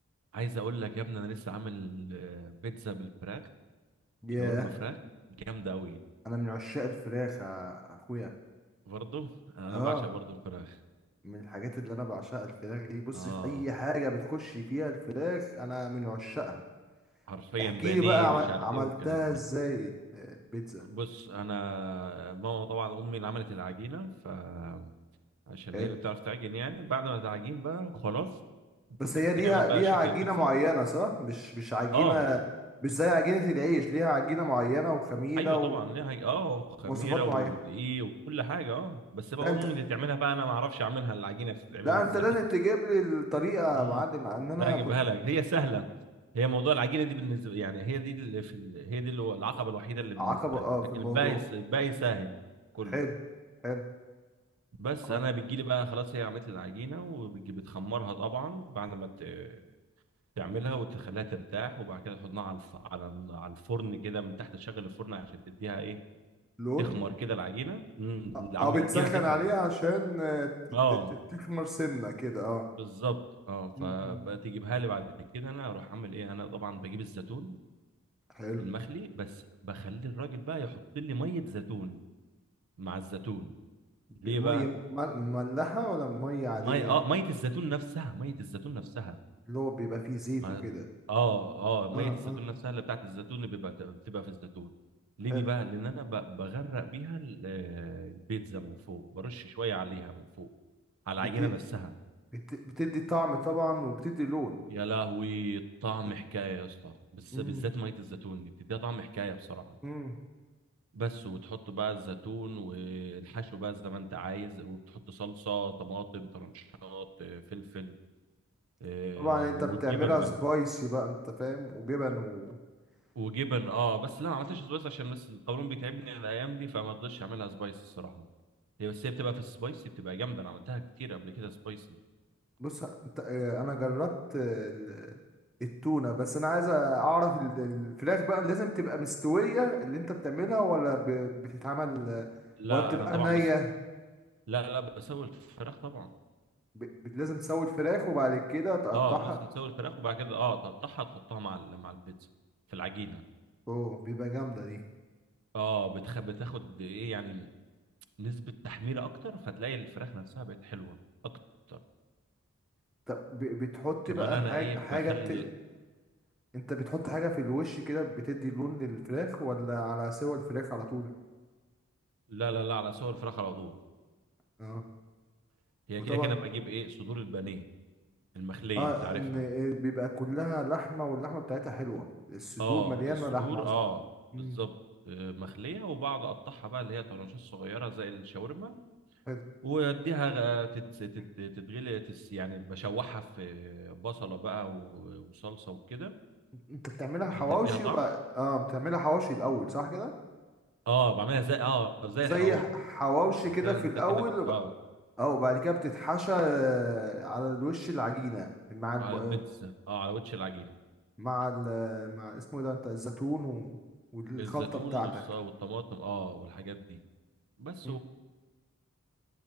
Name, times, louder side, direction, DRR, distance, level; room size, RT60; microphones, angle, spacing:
voice 1, 0.3-3.4 4.4-5.0 5.5-6.0 8.9-10.8 13.1-13.7 17.3-19.4 20.8-24.9 25.5-28.3 29.4-30.5 31.9-32.2 35.4-42.3 43.7-44.0 44.5-45.9 46.3-52.4 52.7-53.0 54.8-59.6 60.4-66.0 66.8-69.4 70.7-71.1 72.7-73.2 73.5-75.0 75.3-77.6 78.6-82.0 82.8-83.5 84.2-84.7 86.6-89.2 90.4-90.6 91.1-94.7 95.2-100.5 101.1-101.9 104.7-109.8 110.9-114.8 115.1-117.9 118.8-120.4 123.2-128.2 128.8-131.8 142.5-143.4 144.5-146.1 148.9-152.1 152.7-153.2 155.5-157.5 158.2-161.0 161.7-161.8 164.1-165.5 172.3-173.7 175.9-177.6 178.3-179.4 182.6-184.0 184.3-184.7 185.1-188.7 189.6-196.1 197.3-198.1 200.9-202.6 203.5-204.7 209.0-210.7 214.4-217.0 217.6-218.0, right 5 dB, 80° right, 10 dB, 0.5 m, -35 dB
voice 2, 4.2-4.7 6.3-8.3 9.7-10.1 11.2-16.6 17.6-20.8 25.7-25.9 29.0-32.4 32.8-35.8 36.9-37.5 39.4-39.6 41.8-44.8 50.2-51.4 52.9-53.1 53.6-53.8 55.1-55.2 66.6-67.0 68.6-70.5 71.5-72.6 73.8-74.2 78.4-78.6 84.1-86.9 89.5-90.8 91.9-92.4 95.3-95.4 101.4-101.5 102.5-104.6 107.3-107.6 109.8-110.1 119.2-122.5 132.6-132.9 133.2-135.1 135.8-142.2 142.7-143.7 146.8-149.4 153.7-154.8 163.1-165.4 166.5-171.1 174.6-174.8 176.1-176.3 178.8-183.7 184.3-184.6 189.3-189.4 196.7-200.1 202.3-204.5 205.2-209.4 211.2-213.8 214.1-215.2 217.8-218.0, equal, ahead, 1 dB, 0.4 m, -31 dB
7.9 x 7.4 x 2.9 m, 1.3 s
head